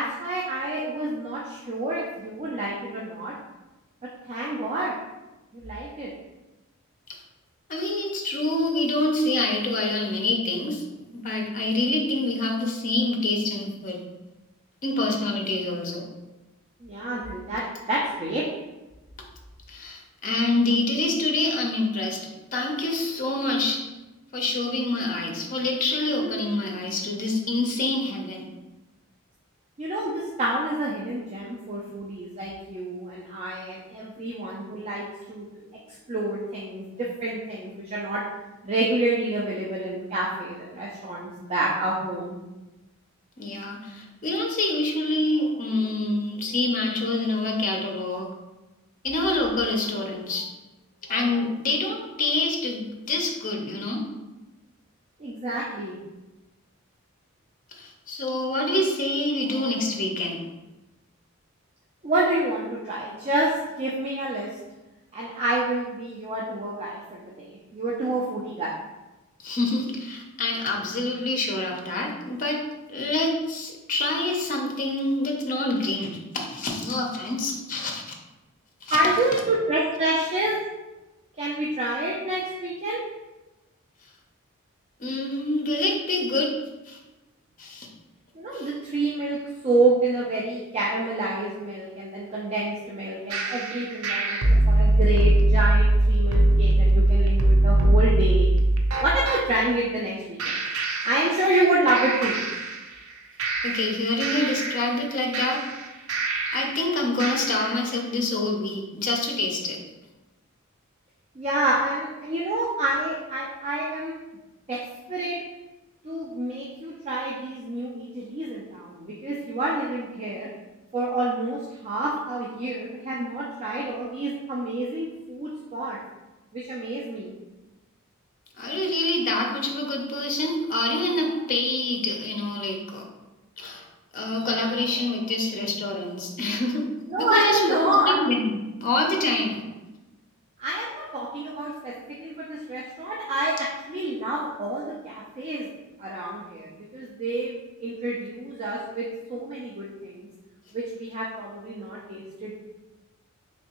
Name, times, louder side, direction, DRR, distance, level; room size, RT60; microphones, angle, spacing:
voice 1, 0.0-3.3 4.3-5.0 5.5-6.1 16.8-18.5 26.2-26.4 29.8-35.5 36.1-38.3 38.6-42.4 55.2-56.0 62.0-64.6 65.1-68.8 78.9-80.6 81.4-83.1 88.3-98.5 99.0-100.6 101.0-102.4 111.4-114.2 114.7-114.8 115.1-115.4 116.0-120.5 120.9-126.0 126.5-127.3 137.1-138.3 140.6-145.7 146.0-147.5 147.8-150.3 150.7-152.5, right 1 dB, 30° right, -3 dB, 0.4 m, -28 dB
voice 2, 7.7-10.8 11.1-14.0 14.8-16.0 19.7-22.2 22.5-23.8 24.3-28.4 43.4-48.3 49.0-50.4 51.0-54.0 57.7-60.4 69.4-72.6 72.9-78.0 78.8-79.0 85.0-86.5 86.9-87.0 87.6-87.9 88.5-88.7 103.6-105.6 106.5-109.8 128.6-133.0 133.6-133.9 134.1-136.8 137.2-139.7, left 2 dB, 40° left, 0 dB, 0.6 m, -26 dB
sound 1, 93.3-99.4 100.4-101.6 101.9-103.1 103.4-106.8 107.2-107.8, right 1 dB, 90° right, 0.5 m, -22 dB
3.4 x 3.1 x 2.9 m, 1.1 s
head